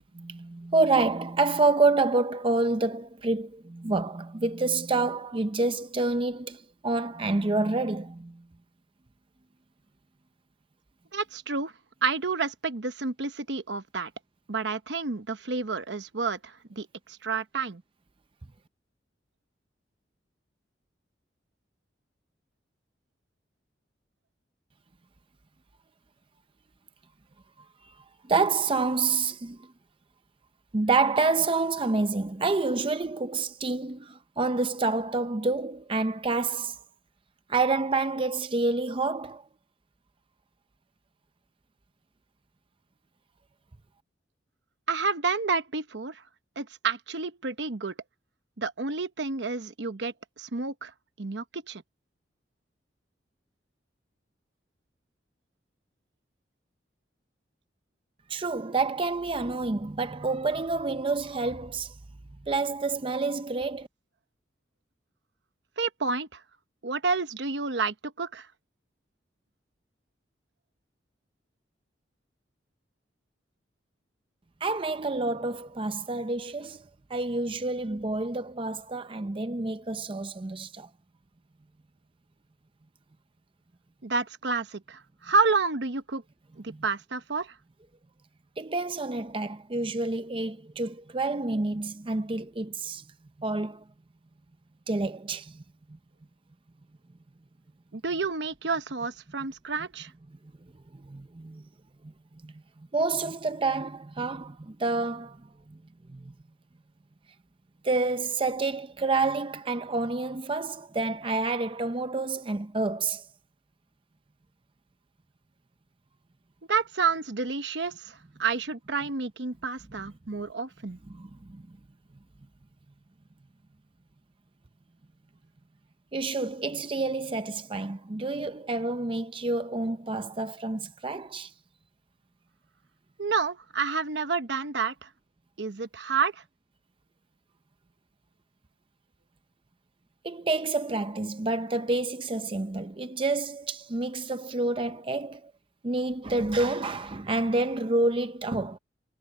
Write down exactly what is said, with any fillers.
Oh, right, I forgot about all the prep work. With the stove, you just turn it on and you're ready. That's true. I do respect the simplicity of that, but I think the flavor is worth the extra time. That sounds that does sounds amazing. I usually cook steam on the stove top though and cast iron pan gets really hot. I have done that before. It's actually pretty good. The only thing is you get smoke in your kitchen. True, that can be annoying, but opening a windows helps. Plus the smell is great. Fair point. What else do you like to cook? I make a lot of pasta dishes. I usually boil the pasta and then make a sauce on the stove. That's classic. How long do you cook the pasta for? Depends on a type, usually eight to twelve minutes until it's all delayed. Do you make your sauce from scratch? Most of the time, huh, the the sauteed garlic and onion first, then I add tomatoes and herbs. That sounds delicious. I should try making pasta more often. You should. It's really satisfying. Do you ever make your own pasta from scratch? No, I have never done that. Is it hard? It takes a practice, but the basics are simple. You just mix the flour and egg, knead the dough, and then roll it out.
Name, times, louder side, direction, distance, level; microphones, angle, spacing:
voice 1, 0.1-8.4 28.3-29.7 30.7-36.8 37.5-39.4 58.3-61.9 62.4-63.9 74.6-80.9 86.7-86.8 88.6-93.0 93.4-93.8 94.9-95.6 100.9-101.6 102.4-102.5 102.9-105.4 105.7-105.8 106.1-106.3 107.8-113.2 121.1-121.6 126.1-131.5 140.2-145.5 145.8-148.8, right 3 dB, 30° right, 0.6 m, -28 dB
voice 2, 11.1-11.7 12.0-14.1 14.5-17.8 44.9-46.2 46.6-47.9 48.6-50.9 51.2-51.8 65.8-66.4 66.8-68.5 84.0-86.2 86.6-87.5 97.9-100.1 116.7-121.0 133.2-135.1 135.6-136.4, right 4 dB, 65° right, 1.0 m, -29 dB
head